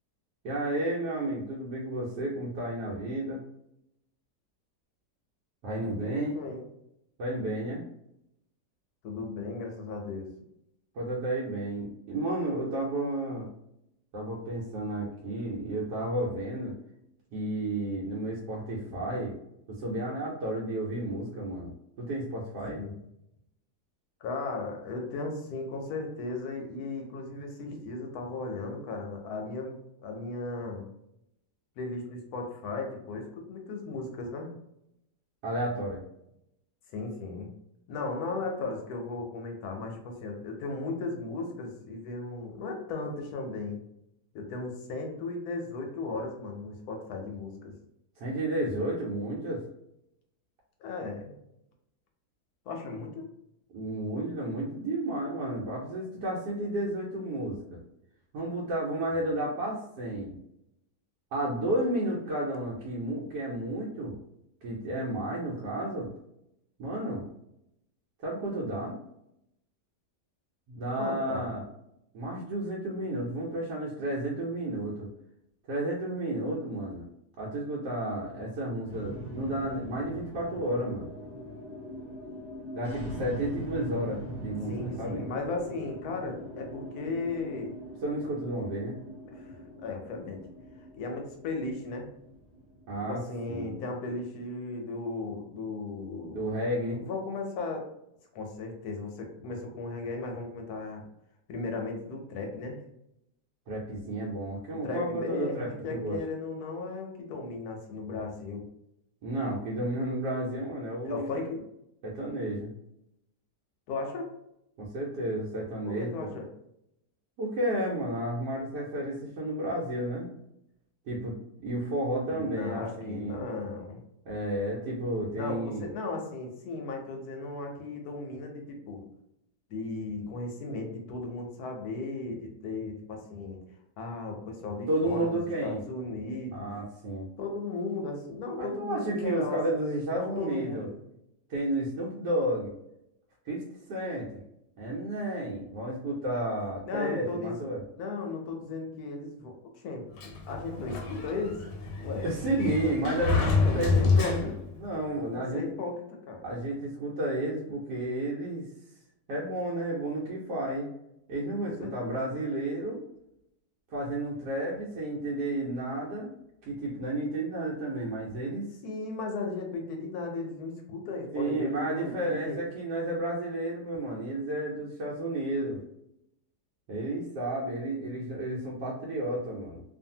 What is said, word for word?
E aí, meu amigo, tudo bem com você? Como tá aí na vida? Tá indo bem? E aí? Tá indo bem, né? Tudo bem, graças a Deus. Pode até ir bem. E, mano, eu tava, tava pensando aqui e eu tava vendo que no meu Spotify eu sou bem aleatório de ouvir música, mano. Tu tem Spotify? Sim. Cara, eu tenho sim, com certeza. E, e, inclusive esses dias eu tava olhando, cara, a minha, a minha playlist do Spotify, tipo, eu escuto muitas músicas, né? Aleatório. Sim, sim. Não, não aleatórias que eu vou comentar, mas tipo assim, eu eu tenho muitas músicas e venho. Não é tantas também. Eu tenho cento e dezoito horas, mano, no Spotify de músicas. cento e dezoito, muitas? É, tu acha muito? Muito, muito demais, mano. Pra você escutar cento e dezoito músicas. Vamos botar, vamos arredondar pra cem. A dois minutos cada um aqui, mu- que é muito, que é mais no caso, mano, sabe quanto dá? Quanto dá? Dá mais de duzentos minutos. Vamos fechar nos trezentos minutos. trezentos minutos, mano. Pra tu escutar essa música, não dá mais de vinte e quatro horas, mano. Dá tipo setenta e duas horas de música, Sim, sim, sabe? mas assim, cara, é porque. Você não escuta de uma vez, né? É, obviamente. E há muitas playlists, né? Tipo Ah, assim, sim. tem a playlist do, do. Do reggae. Vamos começar, com certeza. Você começou com o reggae, mas vamos comentar primeiramente do trap, né? Trapzinho é bom. O Qual qual trap, cantor do trap é, que tu quer gosta? querendo ou não, é o que domina assim no Brasil. Não, quem domina no Brasil, mano, é É o o funk? sertanejo. Tu acha? Com certeza, o Por que tu sertanejo. acha? Porque é, mano, as maiores referências estão no Brasil, né? Tipo, e o forró também, Não, acho assim, que não. é, tipo, Não, você, tem. não, assim, sim, mas tô dizendo aqui domina de tipo, de conhecimento, de todo mundo saber, de ter, tipo assim, ah, o pessoal de Todo fora mundo dos Estados quem? Unidos, Ah, sim. todo mundo, assim, não, Mas todo tu mundo acha em que os geral, caras dos assim, Estados não todo Unidos, mundo. tendo Snoop Dogg, fifty Cent, Eminem, vão escutar Não, não trap, tô mas dizendo, não, não tô dizendo que eles vão, oxente, a gente não escuta eles, eu ué, segui, mas a gente escuta eles porque. Não, a você é gente, hipócrita, cara. a gente escuta eles porque eles é bom, né? É bom no que faz. Eles não vão Com escutar certeza. brasileiro fazendo um trap sem entender nada, que tipo, nós não entende nada também, mas eles. Sim, mas a gente não entende nada, eles não escutam, por Sim, exemplo, mas a diferença é que nós é brasileiro, meu mano, e eles é dos Estados Unidos. Eles sabem, eles, eles, eles são patriotas, mano.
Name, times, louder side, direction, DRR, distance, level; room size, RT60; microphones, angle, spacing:
voice 1, 0.4-3.4 5.6-6.4 7.2-7.8 10.9-13.5 14.1-16.8 17.3-19.4 19.7-21.7 22.0-22.8 35.4-36.0 48.2-49.6 53.7-57.8 58.3-60.4 61.3-64.2 64.6-66.1 66.8-67.3 68.2-69.0 70.7-71.6 72.1-75.1 75.7-77.0 77.4-81.1 82.7-85.2 88.0-89.0 92.9-93.2 93.5-93.8 96.3-97.0 103.7-106.2 109.2-111.4 112.0-112.7 114.8-116.1 117.4-120.3 121.1-121.4 121.6-123.4 124.3-125.9 134.9-135.8 136.5-137.3 138.6-140.9 141.5-142.7 143.4-144.3 144.8-147.8 152.2-154.5 154.8-155.7 156.4-158.7 159.3-160.9 161.3-163.0 163.9-166.3 166.6-168.7 171.3-175.8 176.9-179.8, right 1 dB, 80° right, -5 dB, 1.2 m, -32 dB
voice 2, 5.8-6.6 9.0-10.3 18.9-19.0 22.7-23.0 24.2-30.9 31.8-34.5 36.9-37.5 37.9-43.8 44.3-47.7 50.8-51.4 52.7-53.3 71.0-71.5 84.7-87.7 89.3-90.4 91.0-92.1 93.1-96.5 96.9-97.9 98.3-101.0 101.5-102.8 104.7-108.6 111.0-111.6 113.9-114.3 115.8-116.5 122.3-124.0 125.4-129.0 129.7-133.6 134.0-136.7 137.4-139.6 140.2-141.0 146.8-147.7 148.0-149.6 149.8-151.6 152.0-152.3 153.7-154.6 155.3-156.4 161.6-162.2 168.8-172.6, left 3 dB, 70° left, 2 dB, 1.0 m, -36 dB
sound 1, 78.9-93.5, right 1 dB, 25° right, 1.2 m, -42 dB
Sliding door, 150.2-154.8, left 4 dB, 85° left, 1.2 m, -28 dB
2.6 x 2.5 x 2.7 m, 0.79 s
omnidirectional pair, 1.8 m